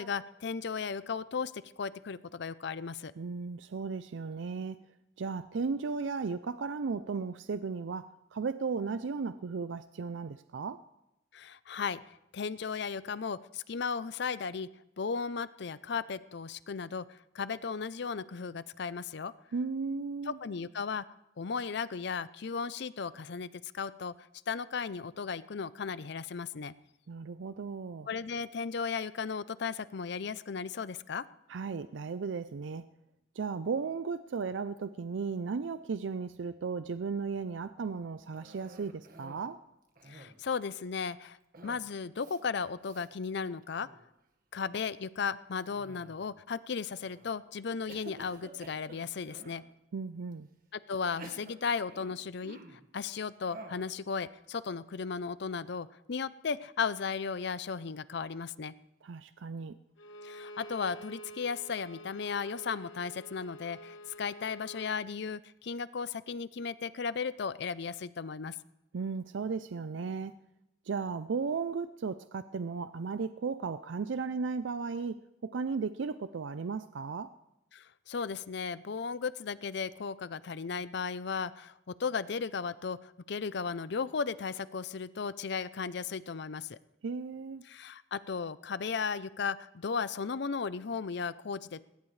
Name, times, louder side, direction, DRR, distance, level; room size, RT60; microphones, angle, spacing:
voice 1, 0.0-3.1 11.3-14.7 15.0-19.3 20.3-21.1 21.4-23.5 23.7-26.7 28.1-31.2 40.1-41.4 41.6-43.9 44.5-49.6 50.7-58.7 60.2-68.6 77.7-86.8 87.7-91.8, left 5 dB, 60° left, 16 dB, 0.5 m, -36 dB
voice 2, 3.2-4.8 5.2-10.8 19.5-20.4 27.1-28.1 31.5-32.9 33.4-39.6 49.9-50.5 59.0-59.8 68.9-70.4 70.9-77.3 87.0-87.6, right 5 dB, 70° right, 12 dB, 0.5 m, -35 dB
Cough, 38.3-39.5 39.9-40.5 41.5-41.9 42.2-42.4 42.8-43.1 43.6-44.1 45.6-46.4 47.0-47.4 47.9-49.6 50.3-50.4 51.0-52.9 53.5-53.9, right 2 dB, 50° right, 1.6 m, -51 dB
Bowed string instrument, 60.0-65.0, equal, 80° left, 1.4 m, -48 dB
21.0 x 18.5 x 3.2 m, 0.89 s
head